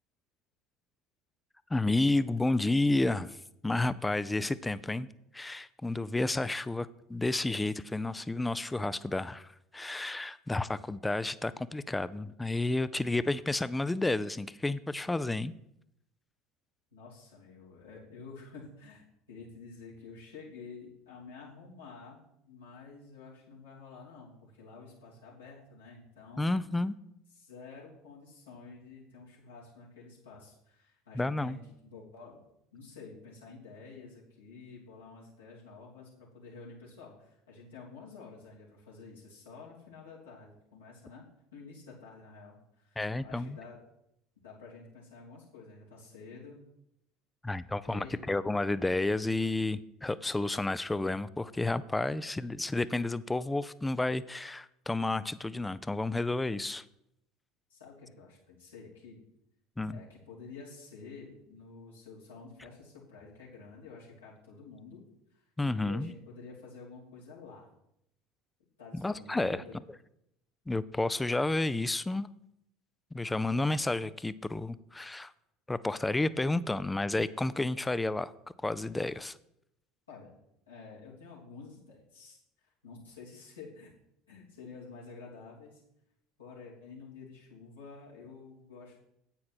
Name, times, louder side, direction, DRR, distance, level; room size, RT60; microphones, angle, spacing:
voice 1, 1.7-3.4 3.6-5.1 5.3-15.5 26.4-27.0 31.1-31.6 43.0-43.6 47.4-56.8 59.8-59.9 65.6-66.1 68.9-69.6 70.7-72.3 73.1-75.3 75.7-78.3 78.6-79.4, left 2 dB, 10° left, 17 dB, 0.4 m, -31 dB
voice 2, 16.9-26.5 27.3-32.4 32.7-41.3 41.5-43.8 44.4-46.7 47.8-48.2 57.7-59.2 59.9-65.0 65.3-67.7 68.8-69.7 80.1-80.3 80.7-83.9 84.3-85.8 86.4-89.0, left 4 dB, 80° left, -6 dB, 3.1 m, -50 dB
9.7 x 8.6 x 4.2 m, 0.80 s
figure-of-eight pair, 65°, 0 cm